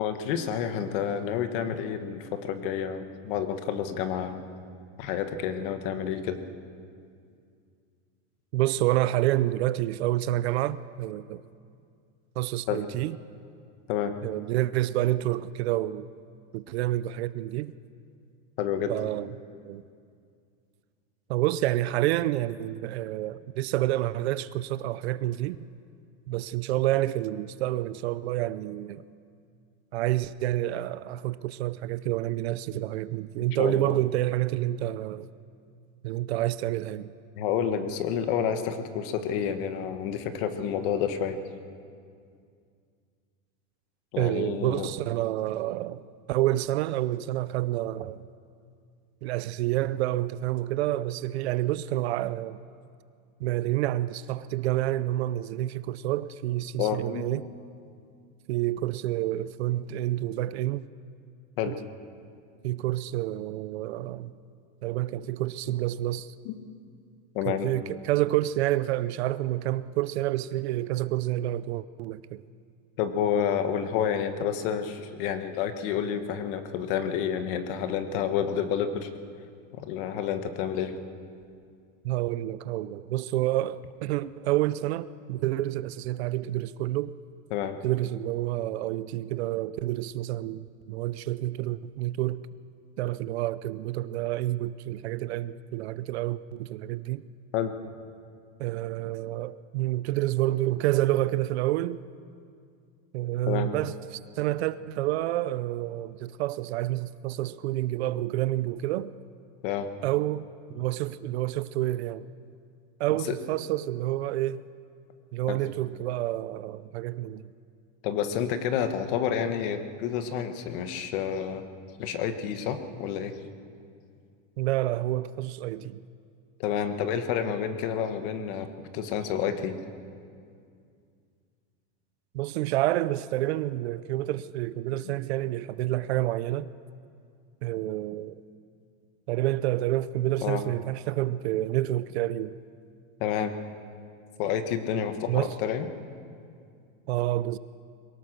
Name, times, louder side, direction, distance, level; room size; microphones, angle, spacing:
voice 1, 0.0-4.4 5.0-6.4 12.7-12.8 13.9-14.1 18.6-18.9 33.6-34.0 37.3-41.4 44.1-44.9 56.8-57.3 61.6-61.8 66.4-66.5 67.3-67.7 73.0-79.1 79.7-81.0 87.5-87.8 97.5-97.7 103.5-103.7 109.6-109.9 113.3-113.4 115.5-115.6 118.0-121.6 122.0-123.4 126.6-128.7 128.9-129.8 134.9-135.1 140.4-140.6 143.2-143.5 144.4-145.9, left 8 dB, 45° left, 1.3 m, -29 dB
voice 2, 8.5-11.4 12.4-13.2 14.2-16.1 16.5-17.7 18.9-19.3 19.7-19.8 21.3-25.6 26.3-29.0 29.9-35.3 36.0-37.1 44.2-46.0 46.3-48.2 49.2-52.6 53.4-57.4 58.5-60.8 61.7-61.8 62.6-64.3 64.8-66.3 67.5-72.4 82.0-87.1 87.8-92.4 93.0-97.2 98.6-102.0 103.1-109.1 110.0-112.3 113.0-114.6 115.3-117.5 124.6-126.0 132.3-136.7 137.6-138.4 139.3-142.6 145.3-145.5 147.1-147.6, right 15 dB, 55° right, 0.5 m, -28 dB
23.0 x 18.0 x 6.5 m
supercardioid pair, 175°, 39 cm